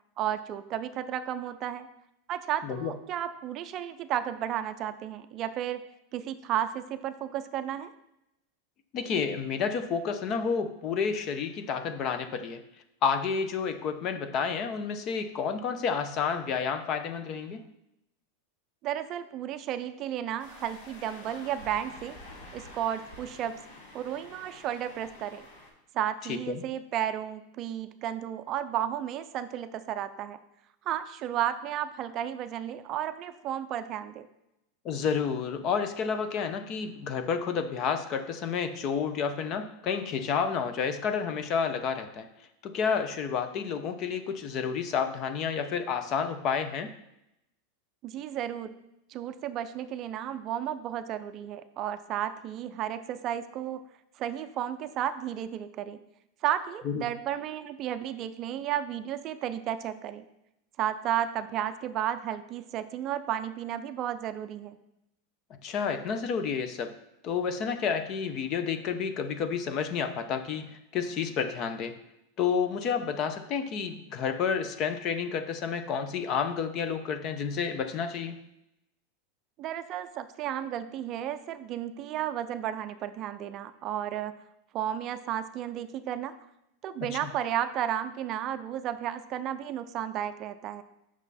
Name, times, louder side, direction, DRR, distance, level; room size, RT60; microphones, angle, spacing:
voice 1, 0.2-1.9 2.3-5.8 6.1-7.9 18.8-22.2 22.5-23.6 23.9-25.4 25.9-30.4 30.9-34.3 48.0-48.8 49.1-53.8 54.2-56.0 56.4-60.2 60.8-64.8 79.6-84.3 84.7-86.3 86.8-90.8, right 10 dB, 35° right, 10 dB, 0.4 m, -33 dB
voice 2, 8.9-12.6 13.0-17.6 26.3-26.7 34.8-42.3 42.6-46.9 56.8-57.0 65.6-66.9 67.2-71.9 72.4-78.4 87.0-87.3, left 6 dB, 35° left, 10 dB, 0.7 m, -30 dB
sound 1, 20.4-25.7, left 2 dB, 65° left, 3.4 m, -48 dB
7.9 x 6.2 x 4.1 m, 0.84 s
supercardioid pair, 150°, 0 cm